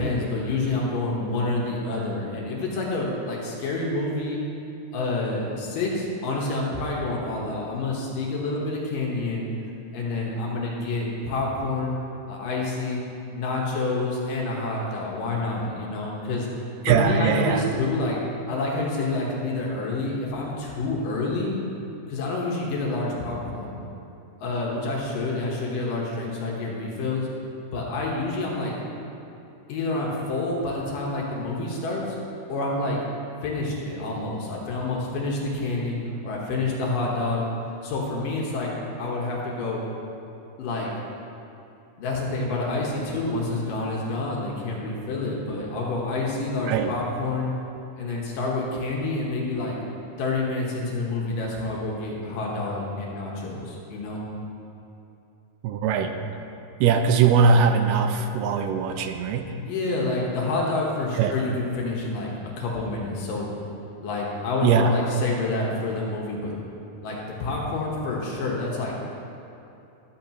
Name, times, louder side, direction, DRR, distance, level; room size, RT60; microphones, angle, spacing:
voice 1, 0.0-4.4 4.9-9.5 9.9-11.9 12.3-13.0 13.3-18.2 18.5-21.5 22.1-23.7 24.4-27.3 27.7-28.7 29.7-32.2 32.5-33.0 33.4-36.0 36.2-37.4 37.8-38.7 39.0-39.8 40.6-40.9 42.0-47.5 48.0-49.8 50.2-54.2 59.6-62.3 62.6-63.5 64.0-66.5 67.0-69.1, left 2 dB, 65° left, -3 dB, 2.6 m, -28 dB
voice 2, 16.9-17.6 46.7-46.9 55.6-56.3 56.8-59.6 61.2-61.3 64.6-64.9, right 6 dB, 80° right, 6 dB, 2.6 m, -21 dB
14.0 x 12.5 x 3.0 m, 2.8 s
omnidirectional pair, 4.7 m